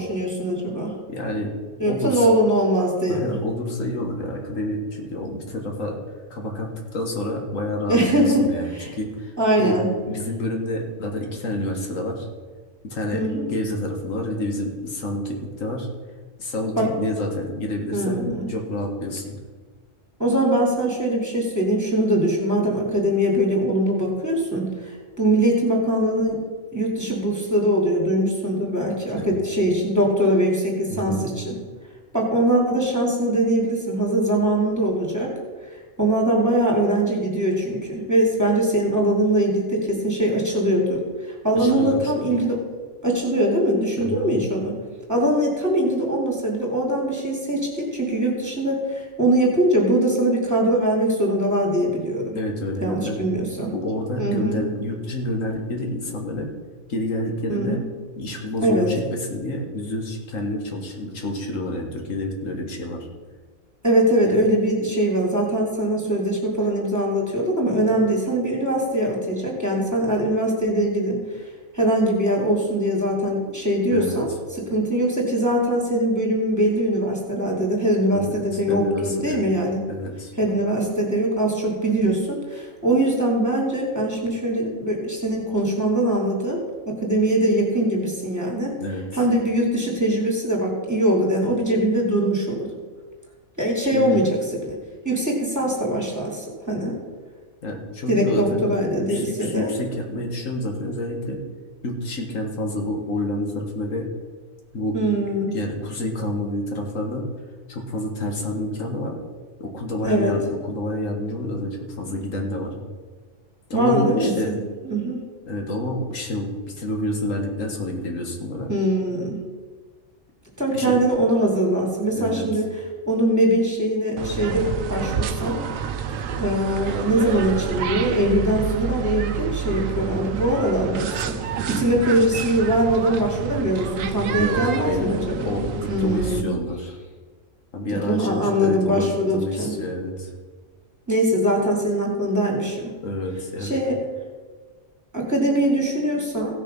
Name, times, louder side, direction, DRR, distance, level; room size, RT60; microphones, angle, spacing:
voice 1, 0.0-1.0 1.8-3.4 7.9-8.5 8.7-8.9 9.4-9.9 13.1-13.5 16.8-16.9 17.9-18.5 20.2-26.4 26.7-31.5 32.1-35.3 36.0-41.0 41.4-42.6 43.0-44.7 45.1-52.4 52.8-53.7 54.2-54.6 57.5-57.8 58.6-58.9 63.8-71.2 71.7-74.3 74.6-79.9 80.4-88.8 89.1-92.7 93.6-94.8 95.0-97.0 98.1-99.7 104.9-105.6 110.0-110.3 113.7-114.6 114.8-115.2 118.7-119.4 120.6-122.7 123.1-125.6 126.3-135.6 135.9-136.5 138.0-139.8 141.1-142.9 143.6-144.0 145.1-146.6, right 1 dB, 15° right, -2 dB, 2.3 m, -22 dB
voice 2, 1.1-1.5 1.9-2.3 3.1-6.0 6.3-9.3 9.6-9.8 10.1-12.3 12.8-15.9 16.4-18.2 18.5-19.4 29.1-29.4 30.9-31.3 41.6-42.3 44.0-44.4 52.3-53.2 53.7-56.5 56.9-57.8 58.2-63.1 64.2-64.4 73.9-74.2 78.1-79.5 79.9-80.3 88.8-89.1 93.9-94.2 97.6-101.4 101.8-104.1 104.7-105.0 105.5-107.3 107.7-109.2 109.6-112.7 113.7-114.5 115.5-116.5 116.8-118.7 120.7-121.0 122.1-122.5 134.3-135.1 135.3-137.0 137.7-140.3 143.0-143.8, left 1 dB, 80° left, 1 dB, 1.9 m, -28 dB
sound 1, 124.2-136.4, right 7 dB, 90° right, 1.1 m, -29 dB
16.0 x 6.5 x 5.3 m, 1.4 s
omnidirectional pair, 1.3 m